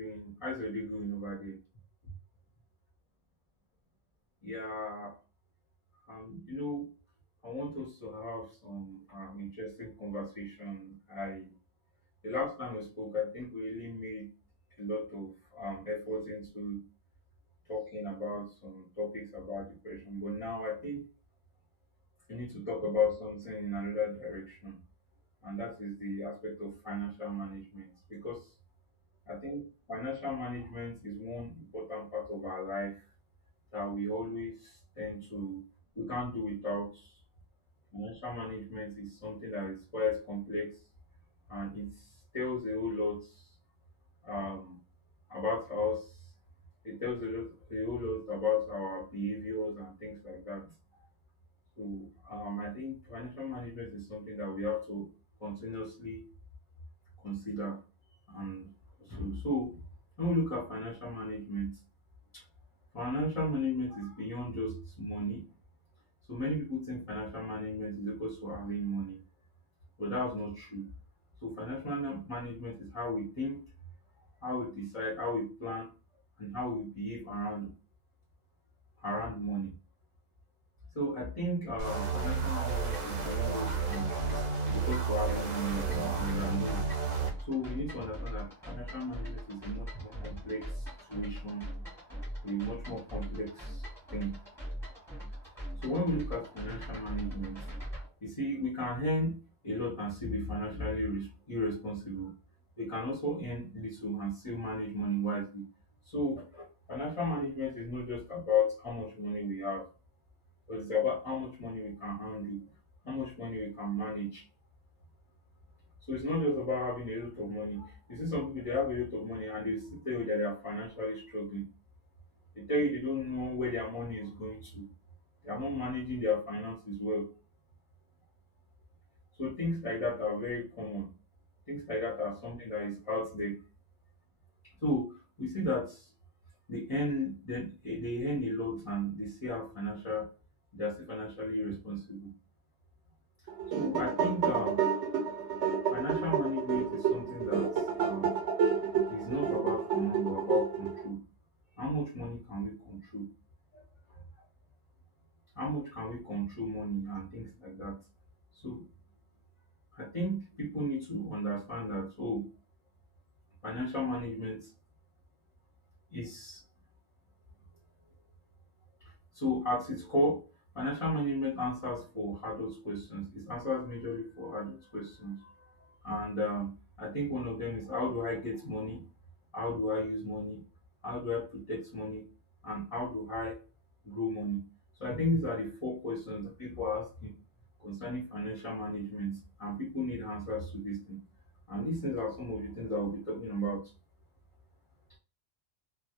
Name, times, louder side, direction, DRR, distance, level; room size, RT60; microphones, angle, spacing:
voice 1, 0.0-1.6 4.4-5.1 6.1-6.9 7.4-11.5 12.2-14.3 14.8-16.8 17.7-21.0 22.3-24.8 25.4-28.4 29.3-33.0 33.7-35.6 36.0-37.1 37.9-40.7 41.5-42.0 42.3-43.4 44.2-44.8 45.3-46.2 46.8-50.6 51.8-55.1 55.4-56.2 57.2-57.8 58.3-58.7 59.1-59.8 60.2-61.8 62.3-62.4 62.9-65.4 66.3-69.2 70.0-70.9 71.4-73.6 74.4-75.9 76.4-77.7 79.0-79.7 80.9-86.9 87.5-91.6 92.4-94.4 95.8-97.6 98.2-99.4 99.6-102.3 102.8-105.6 106.1-109.9 110.7-112.6 113.0-114.4 116.1-121.7 122.5-124.9 125.4-127.2 129.4-131.1 131.7-133.6 134.8-136.1 136.7-140.3 140.7-142.3 143.7-144.8 145.9-148.3 149.1-151.2 151.8-153.3 153.7-153.8 155.6-158.0 158.6-158.8 159.9-162.5 163.6-164.7 166.1-166.6 169.3-170.4 170.7-179.0 179.5-180.6 181.0-182.2 182.6-183.6 184.0-184.6 185.0-187.3 187.8-191.2 191.7-193.8, left 1 dB, 35° left, -4 dB, 0.6 m, -35 dB
sound 1, 81.8-87.3, right 5 dB, 60° right, 0.7 m, -32 dB
sound 2, 82.2-98.1, equal, 5° left, 0.8 m, -41 dB
sound 3, 143.5-151.1, right 7 dB, 90° right, 0.9 m, -30 dB
2.2 x 2.1 x 2.8 m, 0.34 s
omnidirectional pair, 1.2 m